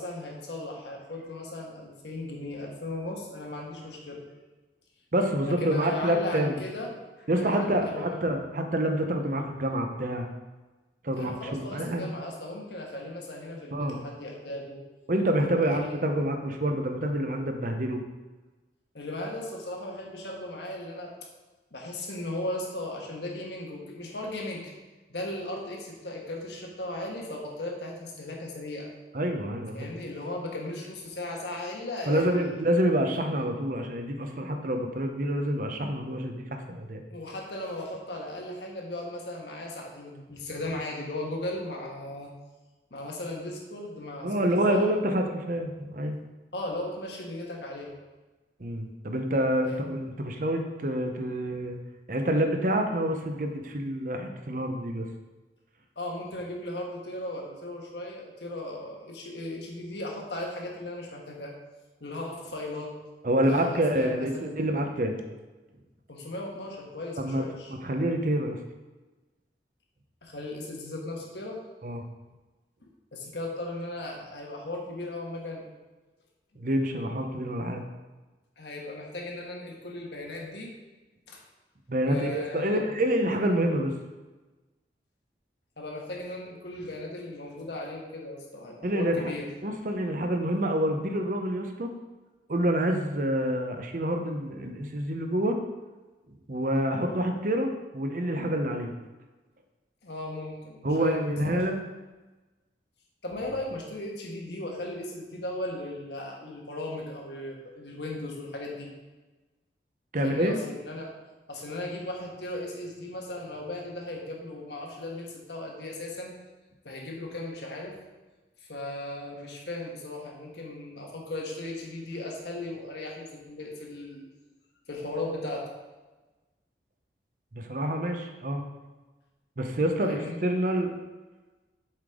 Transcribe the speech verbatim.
مثلا هيتصلح هياخد له مثلا ألفين جنيه ألفين ونص، انا ما عنديش مشكله. بس بالظبط لو لكن معاك لاب اعلى عن تاني كده يا اسطى، حتى اه حتى حتى اللاب ده تاخده معاك الجامعه بتاع، تاخده انا معاك خلاص الشغل، اي خلصت حاجه. الجامعه اصلا، ممكن اخليه مثلا هنا في البيت لو اه، حد يحتاجه. وانت محتاجه يا عم و تاخده معاك مشوار، بدل ما تاخد اللي معاك ده تبهدله. اللي معايا ده لسه بصراحه ما بحبش اخده معايا، لان انا بحس ان هو يا اسطى عشان ده جيمنج وك... مش حوار جيمنج، ده الار تي اكس بتاع الكارت الشاشه بتاعه عالي، فالبطاريه بتاعتها استهلاكها سريع. ايوه ايوه فاهمني؟ طبعا. اللي هو ما بكملش نص ساعه ساعه الا فلازم اقفل. لازم يبقى على الشحن على طول عشان يديك اصلا، حتى لو البطاريه كبيره لازم يبقى على الشحن على طول عشان يديك احسن اداء. وحتى لما بحطه على اقل حاجه بيقعد مثلا معايا ساعتين الاستخدام عادي، اللي هو جوجل مع مع مثلا ديسكورد مع اه، اللي هو يا دوب سبوتيفاي. انت فاتحه فاهم. ايوه. اه اللي هو بتمشي دنيتك عليه. مم. طب انت انت انت مش ناوي ت... ت... يعني انت اللاب بتاعك ناوي بس تجدد فيه ال- حته الهارد دي بس؟ اه ممكن اجيب لي هارد تيرا ولا تيرا وشويه، تيرا اتش اتش دي دي، احط عليه الحاجات اللي انا مش محتاجها، اللي هو في فايلات هو اللي معاك بتاع افلام الاس اس دي بس. اللي معاك كام؟ خمسمية واتناشر كويس طب مش ما ت- ما وحش. تخليه ريتير يا اسطى. اخلي الاس اس دي ذات نفسه تيرا. اه. بس كده اضطر ان انا هيبقى حوار كبير قوي اما اجي، ليه مش هيبقى حوار كبير ولا حاجه؟ هيبقى محتاج ان انا انقل كل البيانات دي. بيانات ايه يا اسطى؟ ايه و ايه اللي الحاجه المهمه بس؟ هبقى محتاج ان انا انقل كل البيانات اللي موجوده عليه وكده يا اسطى، هيبقى ايه حوار اللي الح... كبير. يا اسطى ايه الحاجه المهمه؟ او ادي للراجل يا اسطى، قول له انا عايز آه، اشيل هارد الاس اس دي اللي جوه واحط واحد تيرا وانقل لي الحاجه اللي عليه. اه ممكن مش هو عارف ينقلها لك. بصراحه. طب ما ايه رايك ما اشتري اتش دي دي واخلي الاس اس دي ده هو لل- للبرامج او لل- للويندوز والحاجات دي. تعمل فاهمني؟ ايه؟ اصل ان انا اصل ان انا اجيب واحد تيرا اس اس دي مثلا، لو بعت ده هيجيب له ما اعرفش ده الهيلث بتاعه قد ايه اساسا، فهيجيب له كام مش عارف. فمش فاهم بصراحه يعني، ممكن افكر اشتري اتش دي دي اسهل لي واريح لي في ال... في ال... في الحوارات بتاعته. بصراحه ماشي اه. بس يا اسطى فاهمني؟ الاكسترنال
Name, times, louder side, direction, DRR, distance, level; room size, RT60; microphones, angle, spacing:
voice 1, 0.0-4.2 5.4-8.2 11.1-14.8 15.4-15.9 18.9-21.1 21.7-24.7 25.1-28.9 29.7-32.6 33.0-33.4 37.1-42.3 42.9-44.3 44.7-44.9 46.5-47.9 49.6-49.9 56.0-61.5 62.0-62.9 63.4-64.6 66.1-67.7 70.2-71.6 73.1-75.6 78.6-80.7 81.3-81.4 82.0-82.8 85.8-89.5 100.0-101.7 103.2-108.9 110.2-111.1 111.5-116.3 116.8-118.0 118.6-124.2 124.9-125.7 130.0-130.4, left 1 dB, 75° left, 0 dB, 1.4 m, -37 dB
voice 2, 5.1-6.6 7.3-10.3 11.0-12.1 13.7-14.0 15.1-18.0 29.1-29.9 32.1-37.0 44.2-46.2 48.6-51.8 52.1-55.0 63.2-65.2 67.2-67.4 67.7-68.6 71.8-72.0 76.6-77.8 81.9-84.0 88.8-89.3 89.6-91.9 92.5-95.6 96.5-98.9 100.8-101.8 110.1-110.6 127.5-128.6 129.6-130.9, right 1 dB, 50° right, 5 dB, 0.7 m, -27 dB
7.4 x 5.0 x 3.7 m, 1.2 s
head